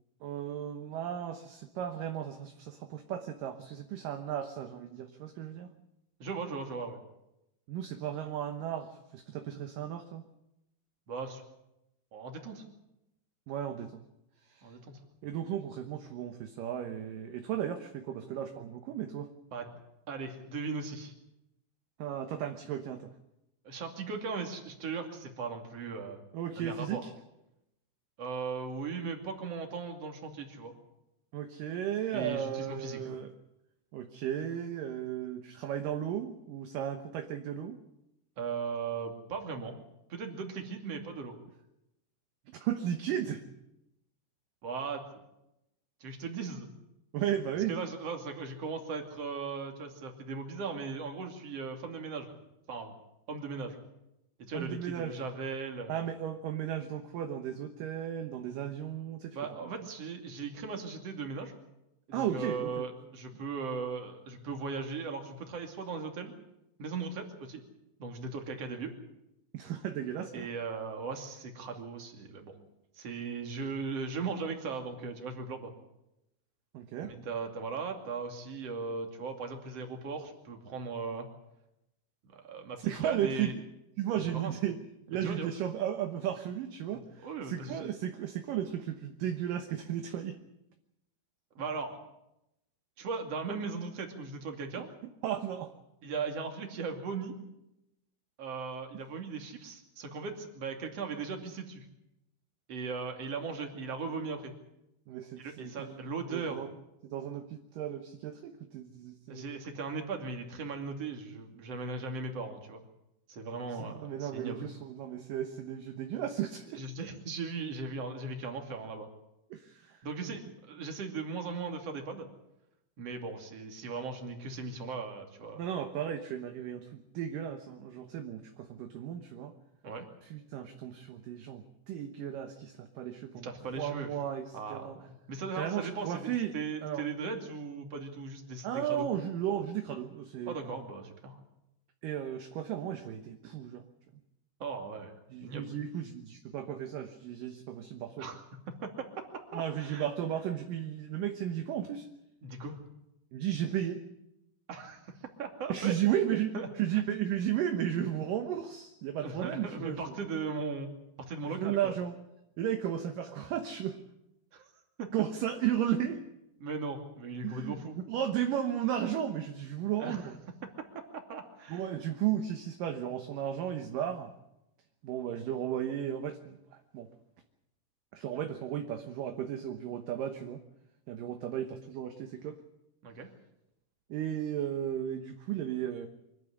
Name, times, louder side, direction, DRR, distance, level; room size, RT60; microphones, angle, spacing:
voice 1, 0.2-5.7 7.7-10.3 13.5-14.0 14.4-14.8 15.2-19.3 22.0-23.1 26.3-27.1 31.3-33.3 33.9-37.8 42.5-43.4 47.1-47.8 54.5-55.2 55.9-59.4 59.6-59.7 62.1-62.9 69.5-70.5 76.7-77.1 82.8-83.6 84.0-84.8 85.1-90.4 95.2-95.7 105.1-106.7 107.0-109.6 113.7-116.8 119.5-120.4 125.6-129.5 130.2-135.0 135.5-136.5 136.8-137.1 138.6-140.8 142.0-143.9 145.3-148.3 149.5-152.1 153.3-154.0 155.7-160.0 161.4-162.2 162.6-164.0 165.1-166.3 167.4-170.4 171.7-174.3 175.0-177.1 178.1-180.6 181.1-182.6 184.1-186.1, right 10 dB, 65° right, 6 dB, 2.4 m, -35 dB
voice 2, 6.2-7.0 11.1-11.4 12.1-12.7 14.6-15.0 19.5-19.7 20.1-21.1 23.6-26.2 26.6-27.1 28.2-30.8 32.1-33.2 38.4-39.7 40.1-41.4 44.6-45.0 46.0-46.7 47.7-52.3 52.7-52.9 53.3-53.8 54.4-56.0 59.3-61.5 62.1-66.3 66.8-67.6 68.0-69.0 70.3-72.5 72.9-75.7 77.1-81.3 82.3-83.5 84.1-84.5 85.1-85.5 86.9-87.8 91.5-92.0 93.0-94.9 96.0-97.4 98.4-101.9 102.7-104.5 105.4-106.7 109.3-112.8 113.3-114.7 116.7-119.1 120.0-122.3 123.0-125.6 129.8-130.1 133.4-134.1 134.5-139.1 140.5-141.4 144.6-145.1 145.4-145.7 148.2-148.4 148.8-150.1 152.4-152.8 154.7-155.0 155.4-155.9 156.3-156.7 156.9-157.0 159.2-160.9 161.3-161.9 164.5-164.7 165.0-165.1 166.6-168.0 170.0-170.2 170.9-171.8 183.0-183.3, right 4 dB, 40° right, 3 dB, 3.2 m, -38 dB
24.5 x 12.5 x 9.9 m, 0.87 s
omnidirectional pair, 4.8 m